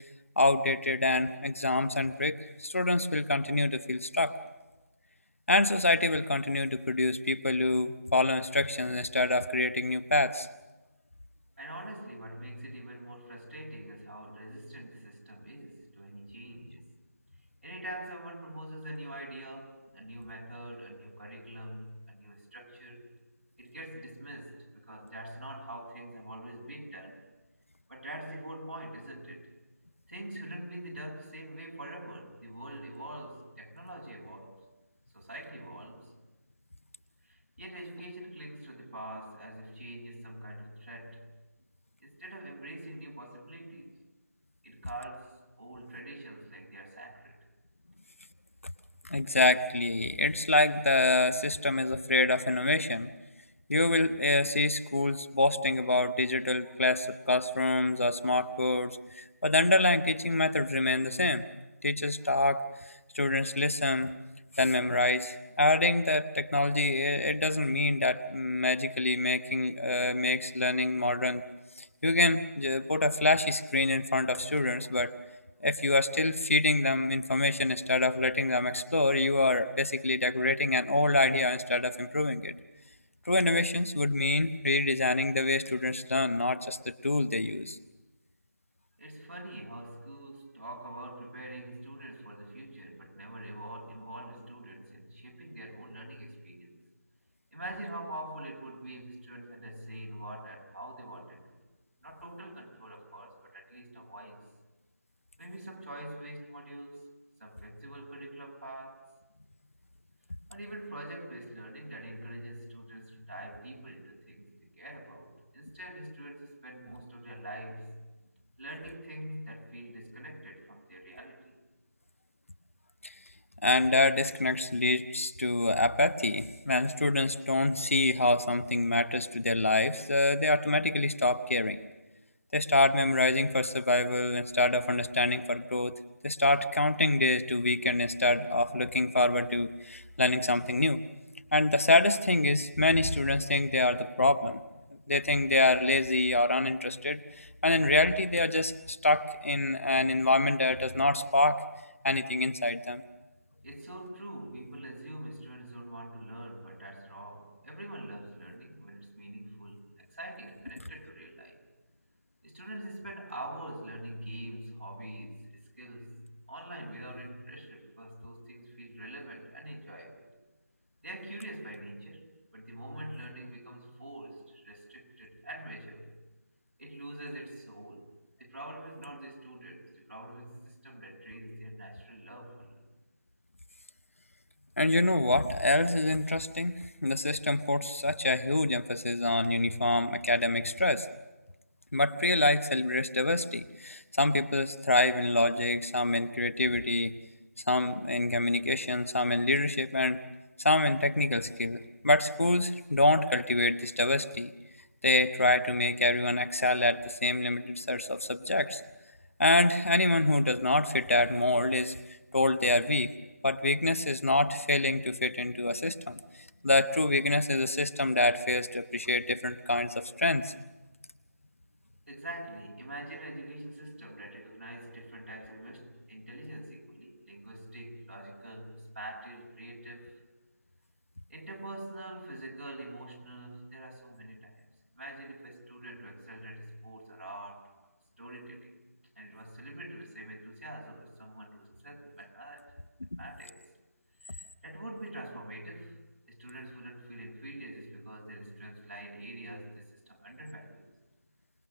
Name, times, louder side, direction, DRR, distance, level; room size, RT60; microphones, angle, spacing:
voice 1, 0.4-4.3 5.5-10.5 49.1-53.1 53.7-61.4 61.8-62.6 63.1-64.1 64.6-71.4 71.8-75.1 75.6-82.5 83.3-87.8 123.0-123.1 123.6-131.8 132.5-135.9 136.2-141.0 141.5-144.6 145.1-151.6 152.0-153.0 184.8-186.7 187.0-191.1 191.9-197.1 197.7-200.2 200.6-204.5 205.0-208.8 209.4-212.0 212.3-213.1 213.4-216.2 216.6-220.5, left 2 dB, 50° left, 13 dB, 0.9 m, -26 dB
voice 2, 11.6-16.9 17.6-23.1 23.6-27.2 27.9-29.5 30.1-34.6 35.1-36.1 37.2-41.3 42.0-44.0 44.6-47.4 89.0-96.8 97.5-101.6 102.0-104.5 105.4-107.1 107.4-109.1 110.5-118.0 118.6-121.6 153.6-161.7 162.4-170.3 171.0-176.2 176.8-178.1 178.4-182.8 222.1-230.2 231.3-234.6 234.9-237.9 238.2-238.7 239.1-242.7 243.2-243.6 244.2-250.9, right 1 dB, 40° right, -3 dB, 6.5 m, -44 dB
27.0 x 20.5 x 6.5 m, 1.1 s
figure-of-eight pair, 175°, 9 cm